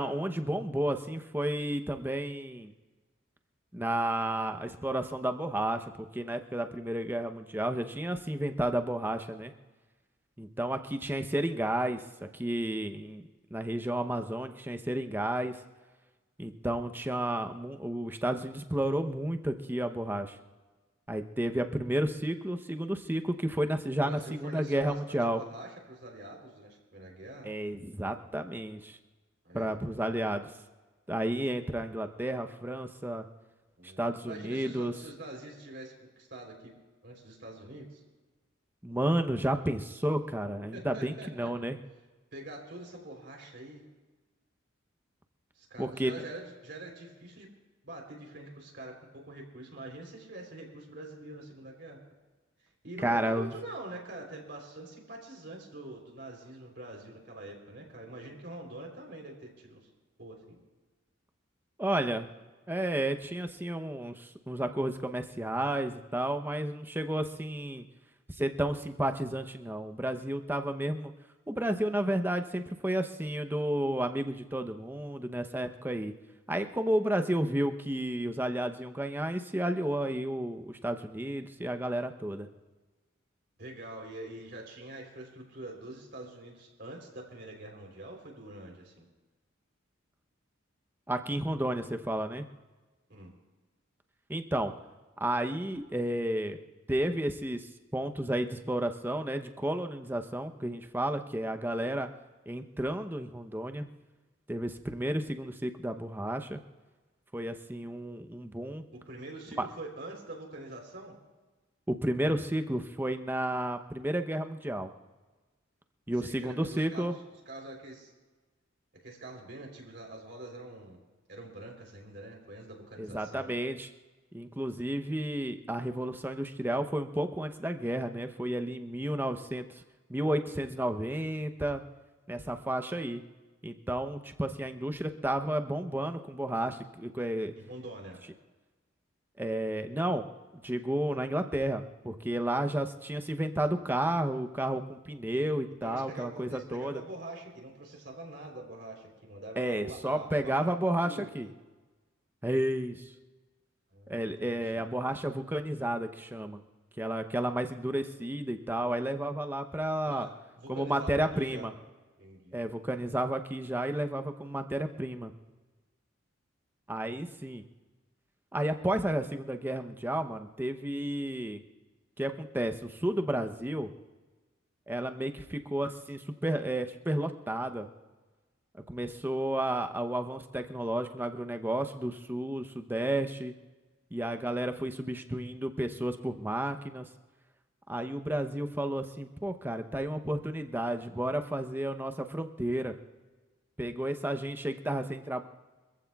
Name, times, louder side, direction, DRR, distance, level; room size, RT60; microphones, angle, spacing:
voice 1, 0.0-2.7 3.7-9.5 10.4-13.2 13.5-15.6 16.4-20.4 21.1-25.4 27.4-29.0 29.5-30.5 31.1-33.2 33.8-34.9 38.8-41.8 45.8-46.2 53.0-53.5 61.8-62.3 62.7-67.9 68.3-71.1 71.5-76.1 76.5-82.5 91.1-92.5 94.3-94.7 95.2-96.6 96.9-102.1 102.5-103.9 104.5-106.6 107.3-108.8 109.6-109.7 111.9-114.9 116.1-117.1 123.0-123.9 124.3-129.8 130.1-131.8 132.3-133.2 133.6-137.6 139.4-140.3 140.5-147.0 149.6-151.5 152.4-153.1 154.1-156.6 157.0-160.3 160.7-161.7 162.5-165.3 166.9-167.6 168.5-171.6 172.2-173.9 174.9-177.9 178.9-183.5 184.1-187.1 187.9-192.9 193.8-195.4, right 1 dB, 10° right, 6 dB, 0.7 m, -32 dB
voice 2, 24.0-27.5 29.4-30.1 33.8-36.7 37.0-38.0 40.7-41.5 42.3-43.8 45.5-47.5 47.8-52.0 52.6-59.9 60.2-60.6 83.6-89.1 93.1-93.3 108.9-111.2 116.2-118.1 119.0-121.0 121.3-123.5 137.6-138.2 145.8-150.7 151.0-151.6 153.9-154.9 160.1-161.7 162.2-162.6, right 2 dB, 55° right, 1 dB, 3.5 m, -45 dB
25.5 x 15.0 x 2.3 m, 1.3 s
head